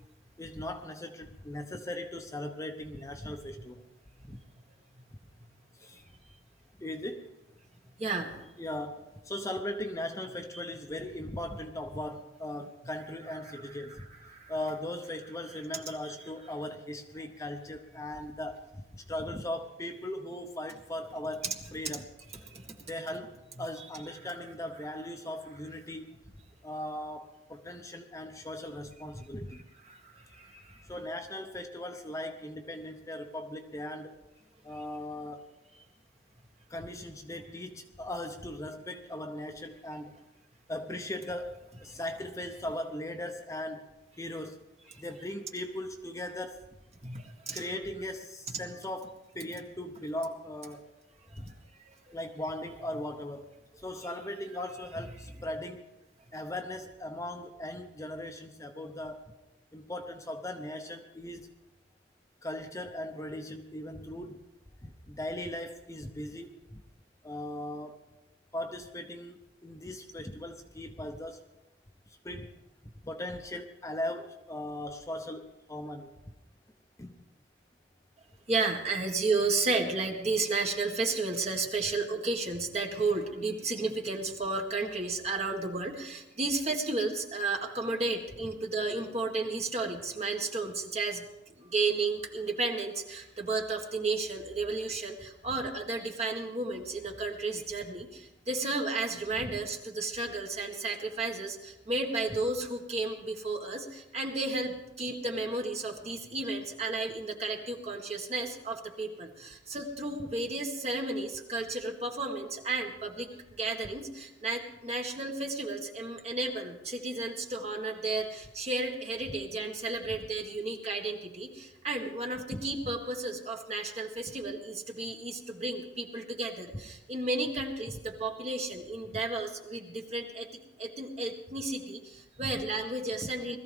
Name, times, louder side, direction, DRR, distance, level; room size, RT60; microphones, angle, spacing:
voice 1, 0.4-3.8 4.2-4.4 5.8-6.0 6.8-7.3 8.6-14.0 14.5-21.4 21.7-22.1 22.9-26.2 26.6-29.6 30.8-34.2 34.6-35.5 36.7-40.2 40.7-43.9 44.2-44.6 45.0-46.6 47.5-50.9 51.3-51.5 52.1-55.9 56.3-59.2 59.7-61.5 62.4-64.4 64.8-66.8 67.2-68.0 68.5-71.4 72.2-72.5 73.0-76.1 77.0-77.1 99.4-99.6 122.5-122.6 133.2-133.3, left 1 dB, 20° left, 5 dB, 0.7 m, -39 dB
voice 2, 8.0-8.5 13.3-14.5 15.5-16.1 21.4-21.5 22.5-22.8 23.8-23.9 29.5-30.9 35.7-35.8 44.9-45.0 47.0-47.7 51.4-51.5 51.8-52.1 78.5-91.3 91.6-130.5 130.8-133.6, right 3 dB, 40° right, 1 dB, 1.8 m, -33 dB
20.5 x 14.0 x 3.6 m, 0.97 s
head